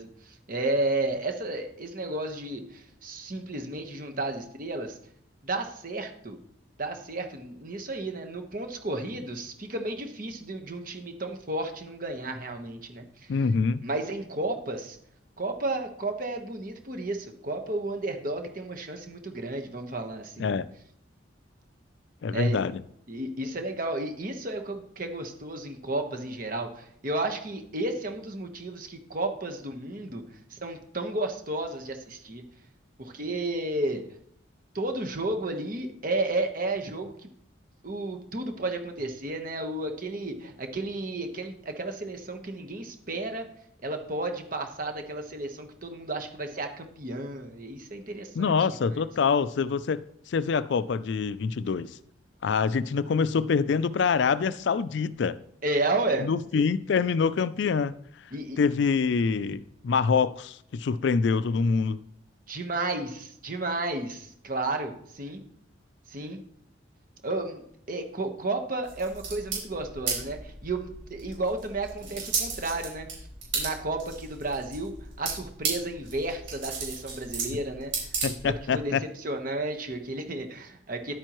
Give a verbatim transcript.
É, essa, esse negócio de simplesmente juntar as estrelas dá certo, dá certo nisso aí, né? No pontos corridos fica bem difícil de, de um time tão forte não ganhar realmente, né? Uhum. Mas em Copas, Copa, Copa é bonito por isso. Copa, o underdog tem uma chance muito grande, vamos falar assim. É, é verdade. É, e, isso é legal. E isso é o que é gostoso em Copas em geral. Eu acho que esse é um dos motivos que Copas do Mundo são tão gostosas de assistir. Porque todo jogo ali é, é, é jogo que o, tudo pode acontecer, né? O, aquele, aquele, aquele, aquela seleção que ninguém espera, ela pode passar daquela seleção que todo mundo acha que vai ser a campeã. Isso é interessante. Nossa, né? Total. Se você, você vê a Copa de vinte e dois, a Argentina começou perdendo para a Arábia Saudita. É, ué. No fim, terminou campeã. E, Teve Marrocos, que surpreendeu todo mundo. Demais, demais. Claro, sim, sim. É, Copa é uma coisa muito gostosa, né? E eu, igual também acontece o contrário, né? Na Copa aqui do Brasil, a surpresa inversa da seleção brasileira, né? Que foi decepcionante, aquele... aquele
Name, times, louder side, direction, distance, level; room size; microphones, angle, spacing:
voice 1, 0.0-5.0 5.4-6.4 6.8-13.1 13.8-15.0 15.4-20.6 22.3-22.6 23.1-30.2 30.5-32.4 33.0-34.0 34.7-37.3 37.8-43.5 43.8-48.5 48.9-49.0 55.6-56.6 58.3-58.6 62.5-65.4 66.1-66.4 67.2-73.1 73.5-74.9 75.2-77.9 78.4-78.9 79.2-81.1, right 2 dB, 45° right, 1.2 m, -32 dB
voice 2, 13.3-13.8 20.4-20.7 22.2-22.8 48.4-50.0 50.3-52.0 52.4-55.4 56.2-58.0 58.6-62.0 78.2-79.0, left 5 dB, 65° left, 0.4 m, -25 dB
sound 1, 68.8-78.8, right 4 dB, 70° right, 4.4 m, -35 dB
10.5 x 8.9 x 3.1 m
head